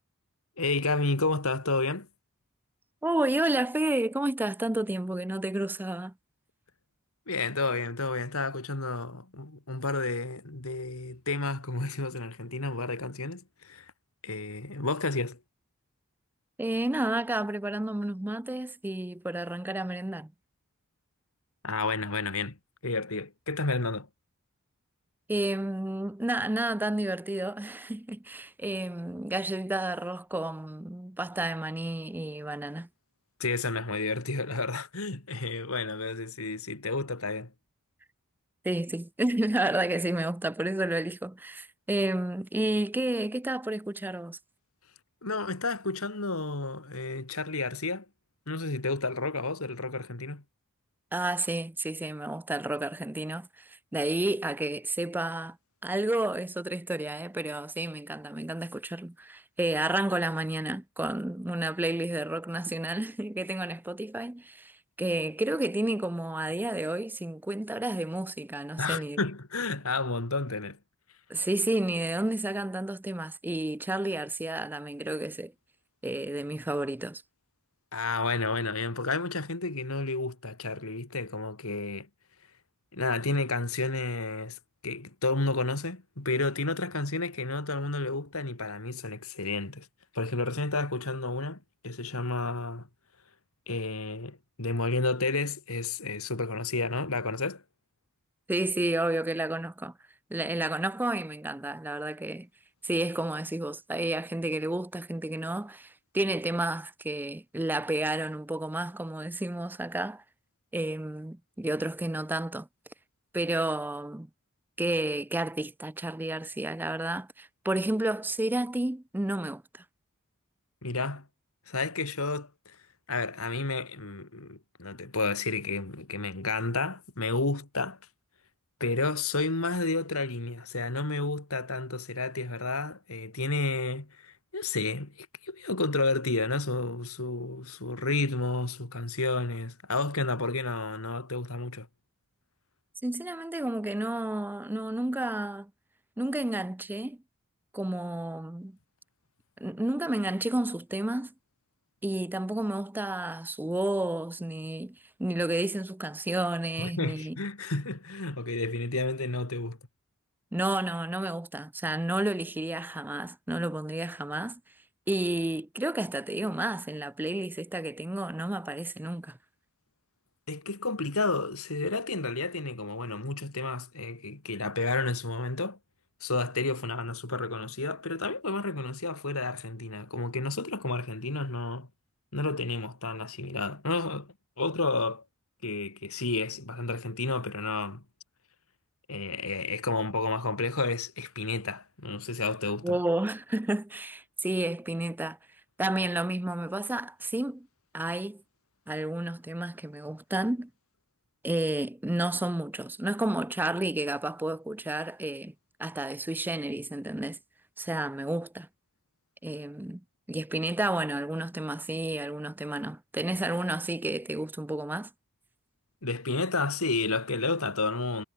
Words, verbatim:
Hey Cami, ¿cómo estás? ¿Todo bien? Uy, hola Fede, ¿cómo estás? Tanto tiempo que no te cruzaba. Bien, todo bien, todo bien. Estaba escuchando un un par de, de temas, como decimos en Argentina, un par de canciones. Eh, ¿vos qué hacías? Eh, nada, acá preparándome unos mates y por arrancar a merendar. Ah, bueno, bueno, bien. Qué divertido. ¿Qué estás merendando? Eh, na- nada tan divertido. Eh, galletitas de arroz con pasta de maní y banana. Sí, eso no es muy divertido, la verdad. Eh, bueno, pero si, si, si te gusta, está bien. Sí, sí, la verdad que sí me gusta, por eso lo elijo. Eh, ¿y qué, qué estabas por escuchar vos? No, estaba escuchando eh, Charly García. No sé si te gusta el rock a vos, el rock argentino. Ah, sí, sí, sí, me gusta el rock argentino. De ahí a que sepa algo es otra historia, ¿eh? Pero sí, me encanta, me encanta escucharlo. Eh, arranco la mañana con una playlist de rock nacional que tengo en Spotify, que creo que tiene como a día de hoy cincuenta horas de música, no sé ni... Ah, un montón tenés. Sí, sí, ni de dónde sacan tantos temas. Y Charly García también creo que es eh, de mis favoritos. Ah, bueno, bueno, bien, porque hay mucha gente que no le gusta Charlie, ¿viste? Como que, nada, tiene canciones que todo el mundo conoce, pero tiene otras canciones que no a todo el mundo le gustan y para mí son excelentes. Por ejemplo, recién estaba escuchando una que se llama eh, Demoliendo Hoteles, es eh, súper conocida, ¿no? ¿La conoces? Sí, sí, obvio que la conozco. La, la conozco y me encanta. La verdad que sí, es como decís vos. Hay a gente que le gusta, gente que no. Tiene temas que la pegaron un poco más, como decimos acá, eh, y otros que no tanto. Pero qué, qué artista, Charly García, la verdad. Por ejemplo, Cerati no me gusta. Mirá, sabes que yo, a ver, a mí me, mm, no te puedo decir que, que me encanta, me gusta. Pero soy más de otra línea, o sea, no me gusta tanto Cerati, es verdad. Eh, tiene, no sé, es que es medio controvertido, ¿no? Su, su, su ritmo, sus canciones. ¿A vos qué onda? ¿Por qué no, no te gusta mucho? Sinceramente, como que no, no, nunca, nunca enganché, como, n- nunca me enganché con sus temas. Y tampoco me gusta su voz, ni, ni lo que dicen sus canciones, ni... Ok, definitivamente no te gusta. No, no, no me gusta. O sea, no lo elegiría jamás, no lo pondría jamás. Y creo que hasta te digo más, en la playlist esta que tengo no me aparece nunca. Es que es complicado. Cerati en realidad tiene como, bueno, muchos temas eh, que, que la pegaron en su momento. Soda Stereo fue una banda súper reconocida, pero también fue más reconocida fuera de Argentina. Como que nosotros como argentinos no, no lo tenemos tan asimilado. No, otro que, que sí es bastante argentino, pero no eh, eh, es como un poco más complejo, es Spinetta. No sé si a vos te gusta. Oh. Sí, Spinetta. También lo mismo me pasa. Sí, hay algunos temas que me gustan. Eh, no son muchos. No es como Charlie que capaz puedo escuchar eh, hasta de Sui Generis, ¿entendés? O sea, me gusta. Eh, y Spinetta, bueno, algunos temas sí, algunos temas no. ¿Tenés alguno así que te guste un poco más? De Spinetta, sí, los que le gusta a todo el mundo.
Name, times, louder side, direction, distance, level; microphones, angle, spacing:
voice 1, 0.6-2.1 7.3-13.9 14.2-15.4 21.6-22.6 22.8-24.1 33.4-37.5 45.2-48.1 48.5-50.4 68.8-70.8 77.9-82.1 82.9-89.9 90.1-92.9 93.7-97.6 120.8-121.3 121.7-122.8 123.1-128.0 128.8-141.9 156.8-159.8 170.5-175.8 176.2-181.9 182.3-185.2 185.6-188.0 189.1-193.0 216.0-218.2, left 3 dB, 75° left, 2.4 m, -31 dB
voice 2, 3.0-6.1 16.6-20.3 25.3-32.9 38.6-44.4 51.1-55.6 55.8-69.2 71.3-75.5 76.0-77.2 98.5-99.9 100.3-102.5 102.8-110.2 110.7-112.7 113.3-114.3 114.8-119.8 143.0-145.7 146.2-147.2 147.7-148.8 149.6-151.3 152.0-157.4 160.5-164.6 165.1-169.4 192.8-195.4 195.8-197.7 197.9-198.4 198.9-200.7 201.4-205.5 205.8-207.4 207.8-208.7 209.4-210.0 210.3-215.1, right 1 dB, 10° right, 0.5 m, -31 dB
head